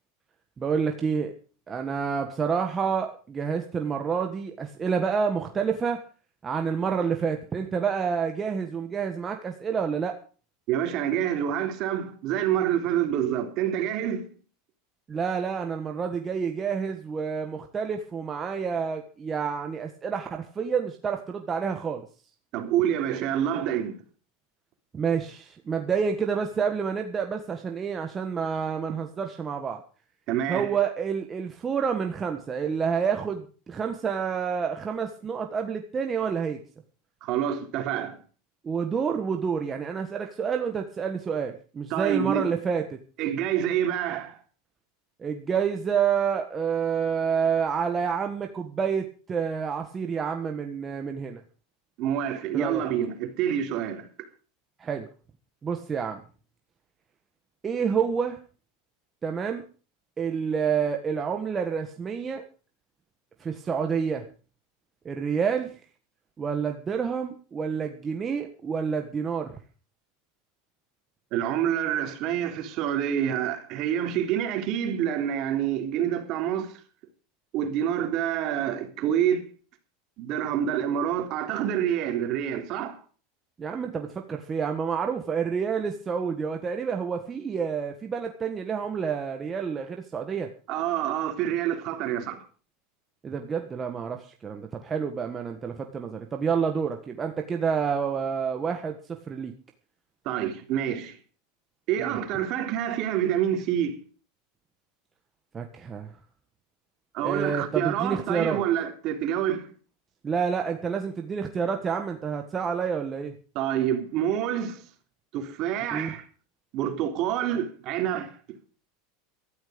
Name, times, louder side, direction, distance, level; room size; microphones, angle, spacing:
voice 1, 0.6-1.3 1.7-6.0 6.4-10.1 15.1-22.1 24.9-29.8 30.5-36.6 38.6-42.9 45.2-51.4 52.5-52.8 54.8-55.1 55.6-56.2 57.6-58.4 59.2-59.6 60.2-62.4 63.4-64.2 65.0-65.7 66.4-69.5 83.6-90.5 93.2-99.5 102.0-102.2 105.5-106.1 107.2-108.6 110.2-113.3 115.9-116.1, right 6 dB, 20° right, 1.4 m, -28 dB
voice 2, 10.7-14.3 22.5-24.0 30.3-30.7 37.2-38.2 41.9-42.5 43.2-44.4 52.0-54.1 71.3-76.8 77.5-79.4 80.2-83.0 90.7-92.4 100.2-101.2 101.9-104.0 107.1-109.6 113.5-114.9 115.3-116.2 116.7-118.6, right 10 dB, 45° right, 3.3 m, -27 dB
14.5 x 13.5 x 5.2 m
supercardioid pair, 145°, 0 cm